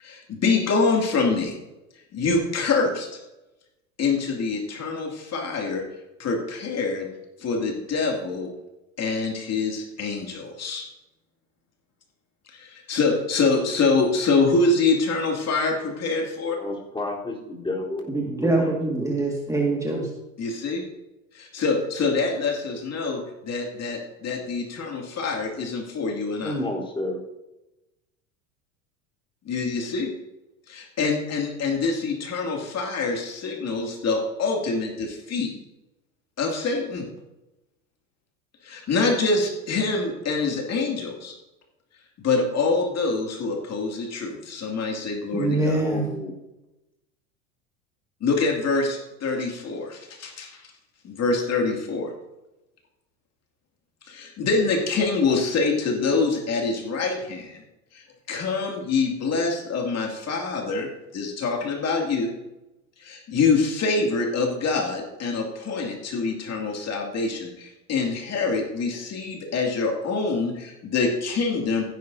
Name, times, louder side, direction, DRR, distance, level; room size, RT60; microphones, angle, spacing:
voice 1, 0.0-1.6 2.1-3.2 4.0-5.8 6.2-7.1 7.4-8.5 9.0-10.8 12.5-16.6 20.4-20.8 21.3-26.6 29.5-30.1 30.7-35.5 36.4-37.0 38.6-41.3 42.2-45.8 48.2-50.7 51.0-52.1 54.1-57.6 57.9-62.3 63.0-71.9, left 4 dB, 35° left, 0 dB, 2.6 m, -25 dB
voice 2, 16.6-18.8 26.4-27.2 45.7-46.3, left 1 dB, 10° left, -3 dB, 3.7 m, -31 dB
voice 3, 18.1-20.1 45.3-46.1, right 2 dB, 5° right, -1 dB, 2.0 m, -24 dB
15.5 x 10.5 x 2.7 m, 0.97 s
hypercardioid pair, 85°, 43 cm